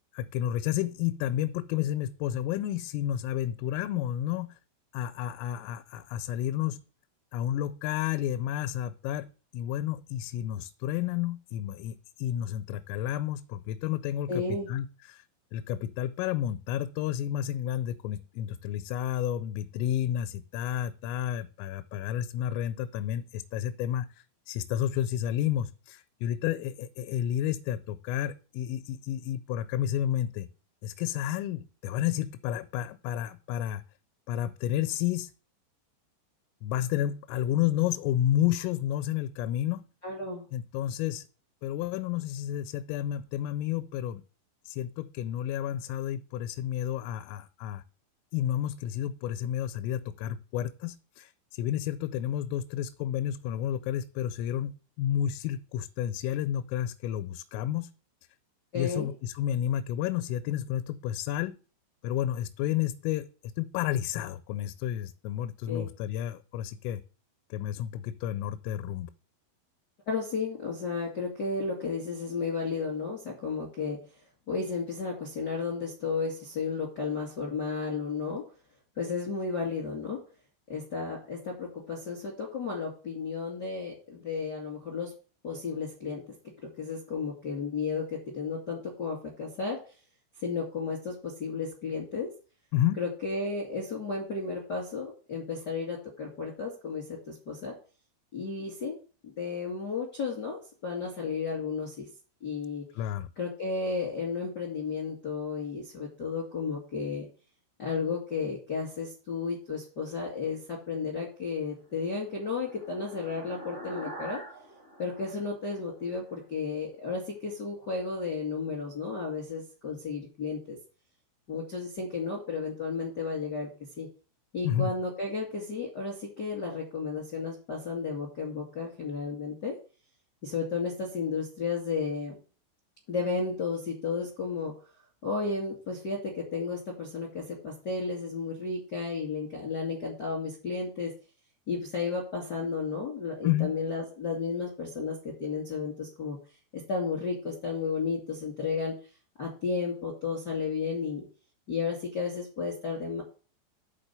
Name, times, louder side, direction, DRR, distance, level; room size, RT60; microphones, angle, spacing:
voice 1, 0.1-4.5 4.9-6.8 7.3-15.2 15.5-30.5 30.8-33.8 34.3-35.3 36.6-39.8 40.5-41.3 41.6-44.2 44.7-47.8 48.3-57.9 58.8-61.5 62.0-63.3 63.6-67.0 67.5-69.1 92.7-93.0 102.9-103.3 124.6-124.9 143.4-143.7, left 11 dB, 90° left, 9 dB, 3.1 m, -31 dB
voice 2, 14.3-14.7 40.0-40.4 58.7-59.1 65.7-65.8 70.0-74.0 74.5-78.4 78.9-80.2 80.7-85.1 85.4-86.2 86.6-89.8 90.4-92.3 93.0-97.7 98.3-98.9 99.4-102.1 102.4-102.8 103.4-107.3 107.8-114.4 115.0-120.8 121.5-123.7 124.0-124.1 124.5-129.7 130.4-132.4 133.1-134.7 135.2-141.1 141.7-146.4 146.7-149.0 149.4-151.2 151.7-153.2, left 4 dB, 60° left, -2 dB, 1.0 m, -33 dB
sound 1, 111.5-116.3, right 1 dB, 55° right, 0.6 m, -45 dB
7.6 x 4.4 x 6.8 m, 0.37 s
omnidirectional pair, 5.7 m